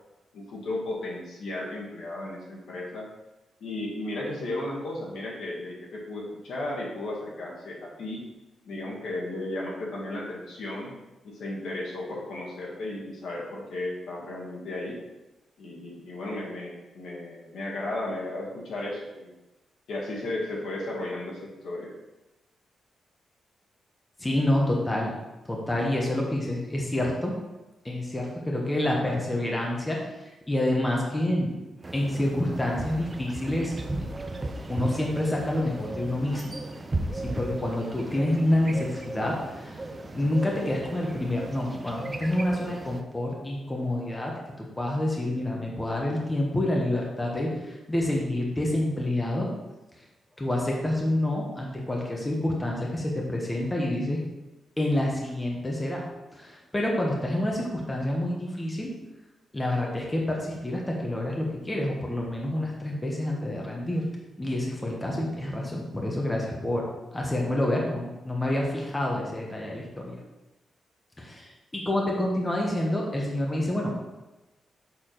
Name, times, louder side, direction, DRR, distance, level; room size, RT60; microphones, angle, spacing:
voice 1, 0.3-3.1 3.6-8.2 8.6-11.0 11.2-15.0 15.6-19.3 19.9-21.9, left 1 dB, 75° left, -3 dB, 2.0 m, -34 dB
voice 2, 24.2-25.2 25.4-27.3 27.8-30.0 30.5-31.6 31.9-33.7 34.7-36.6 37.1-39.8 40.1-49.5 50.4-54.2 54.8-58.9 59.5-64.0 64.4-66.8 67.1-70.2 71.2-74.0, left 1 dB, 15° left, -2 dB, 1.1 m, -28 dB
sound 1, 31.8-43.0, right 2 dB, 20° right, 0.6 m, -36 dB
6.6 x 3.6 x 6.0 m, 1.0 s
wide cardioid pair, 150°, 0 cm